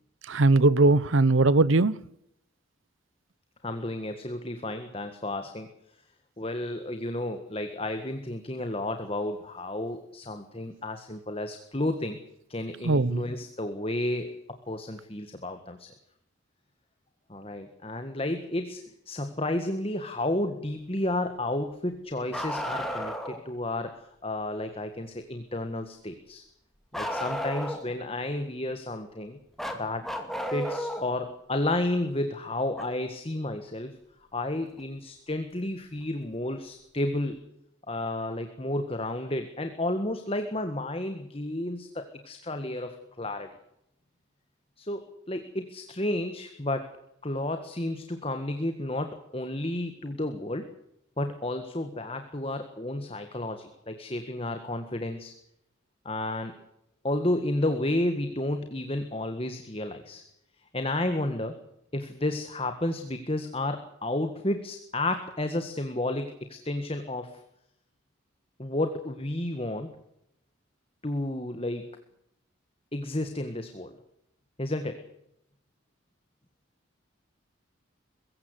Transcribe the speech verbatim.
I'm good, bro. And what about you? I'm doing absolutely fine. Thanks for asking. Well, uh, you know, like I've been thinking a lot about how something as simple as clothing can Oh, influence the way a person feels about themselves. All right. And like it's surprisingly how deeply our outfit choices are connected to our, uh, like I can say, internal states. Like sometimes when I wear something that fits or align with how I see myself, I instantly feel more stable, uh, like more grounded, and almost like my mind gains the extra layer of clarity. So, like, it's strange, but cloth seems to communicate not only to the world, but also back to our own psychology, like shaping our confidence. And although in the way we don't even always realize. And I wonder if this happens because our outfits act as a symbolic extension of what we want to like exist in this world, isn't it?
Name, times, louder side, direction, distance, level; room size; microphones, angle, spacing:
voice 1, 0.3-1.9 12.9-13.2, right 2 dB, 75° right, 0.8 m, -20 dB
voice 2, 3.6-5.7 6.4-12.2 12.5-14.3 14.7-15.9 17.3-26.4 26.9-29.4 29.7-30.1 30.5-33.9 34.3-37.4 37.9-43.5 44.8-46.9 47.2-50.7 51.2-55.3 56.0-56.6 57.0-60.2 60.7-61.6 61.9-67.3 68.6-69.9 71.0-71.9 72.9-73.9 74.6-75.0, left 1 dB, 30° left, 1.7 m, -31 dB
Bark, 22.3-23.4 26.9-28.0 29.6-31.1 32.8-32.9 34.8-34.9 36.0-36.1, equal, ahead, 2.6 m, -33 dB
22.5 x 15.5 x 8.1 m
head